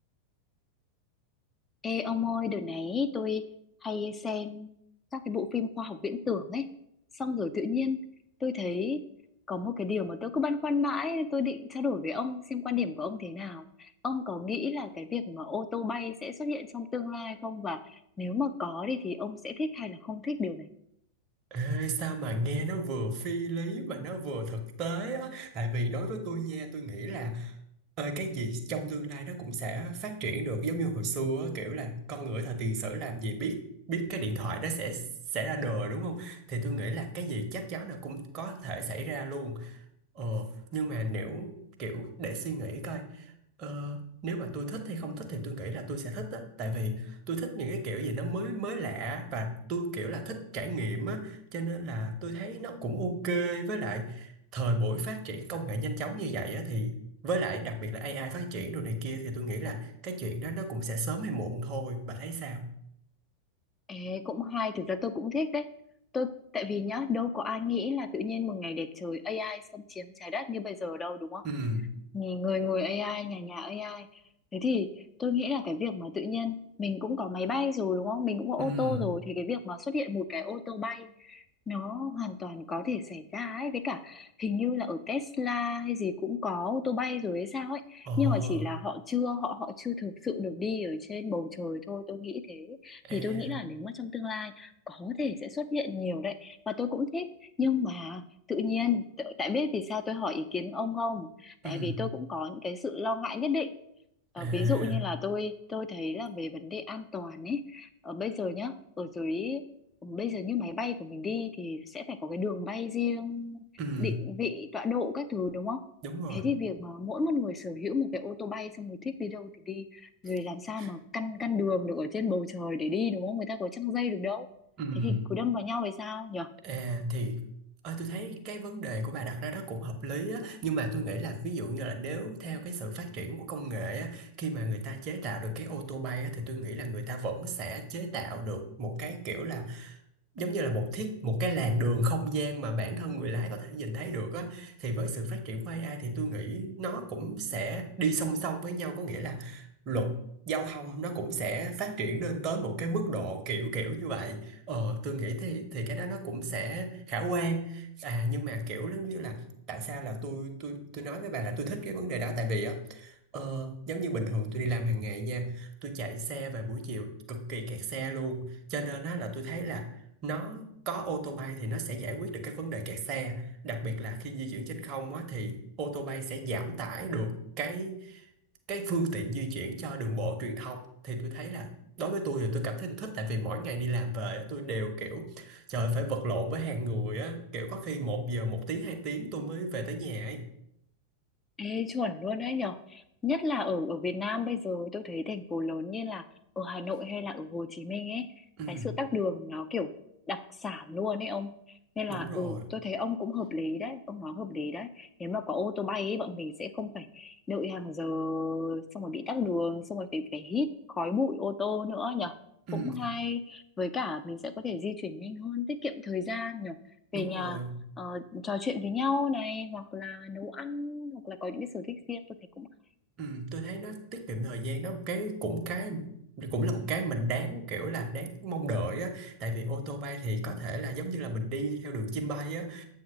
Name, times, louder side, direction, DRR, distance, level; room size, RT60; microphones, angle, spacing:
voice 1, 1.8-3.4 3.8-4.7 5.1-6.7 7.1-8.1 8.4-9.1 9.5-20.7 63.9-65.7 66.1-71.4 72.1-74.1 74.5-97.3 97.6-103.7 104.3-109.6 110.0-113.6 114.0-115.9 116.3-124.5 125.0-126.5 191.6-196.3 196.6-199.9 200.3-212.4 212.7-216.8 217.1-217.6 218.0-222.2 222.6-222.7, left 4 dB, 15° left, 9 dB, 0.4 m, -33 dB
voice 2, 21.5-27.6 28.0-33.6 33.9-35.0 35.3-39.8 40.1-41.5 41.8-43.3 43.6-56.9 57.2-62.7 71.4-71.9 78.6-79.1 88.1-88.7 93.0-93.6 101.6-102.1 104.4-105.1 113.8-114.2 116.0-116.5 120.8-120.9 124.8-125.3 126.6-127.5 127.8-140.0 140.3-178.3 178.7-181.7 182.0-190.5 198.6-198.9 202.1-202.6 212.7-213.1 217.1-217.8 223.2-226.1 226.4-232.9, right 1 dB, 35° right, 3 dB, 0.9 m, -33 dB
7.6 x 2.8 x 6.0 m, 0.74 s
figure-of-eight pair, 90°, 0 cm